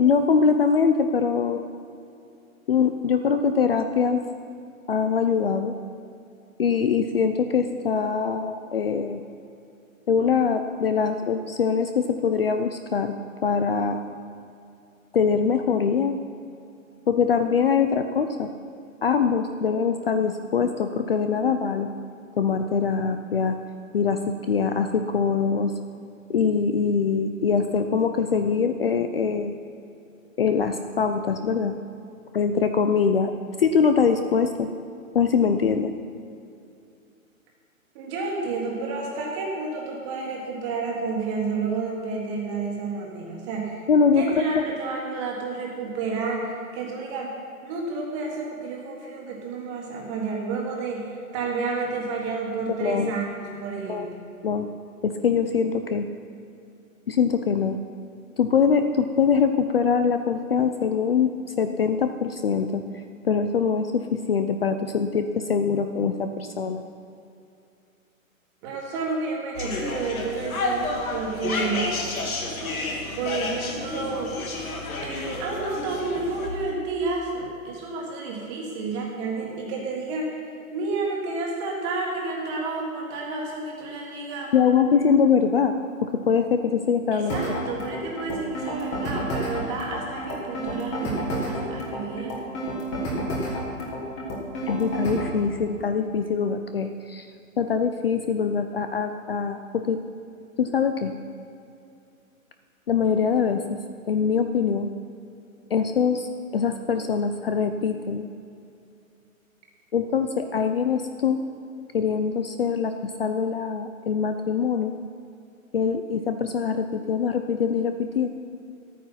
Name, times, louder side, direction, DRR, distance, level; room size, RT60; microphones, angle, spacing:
voice 1, 0.0-1.6 2.7-4.2 4.9-5.7 6.6-9.3 10.1-13.1 13.4-14.0 15.1-16.1 17.1-18.5 19.0-21.9 22.4-23.6 23.9-25.7 26.3-29.6 30.4-31.7 32.3-33.3 33.6-34.7 35.1-35.9 43.9-44.6 52.8-53.1 53.9-54.1 54.4-54.7 55.0-56.1 57.1-57.8 58.4-61.3 61.6-62.8 63.2-66.8 84.5-85.7 86.0-87.3 94.7-97.3 97.6-100.0 100.6-101.1 102.9-103.6 104.1-104.9 105.7-108.3 109.9-111.4 111.9-114.9 115.7-118.3, left 6 dB, 45° left, 8 dB, 0.5 m, -23 dB
voice 2, 38.0-43.8 44.2-47.3 47.6-54.1 68.6-72.0 73.1-74.3 75.0-80.3 80.7-84.5 87.1-92.6, right 3 dB, 20° right, -1 dB, 1.8 m, -30 dB
sound 1, 69.5-76.5, left 2 dB, 80° left, 2.4 m, -30 dB
sound 2, 87.3-95.3, right 1 dB, 15° left, 1.4 m, -30 dB
12.5 x 9.3 x 5.7 m, 2.6 s
hypercardioid pair, 165°, 42 cm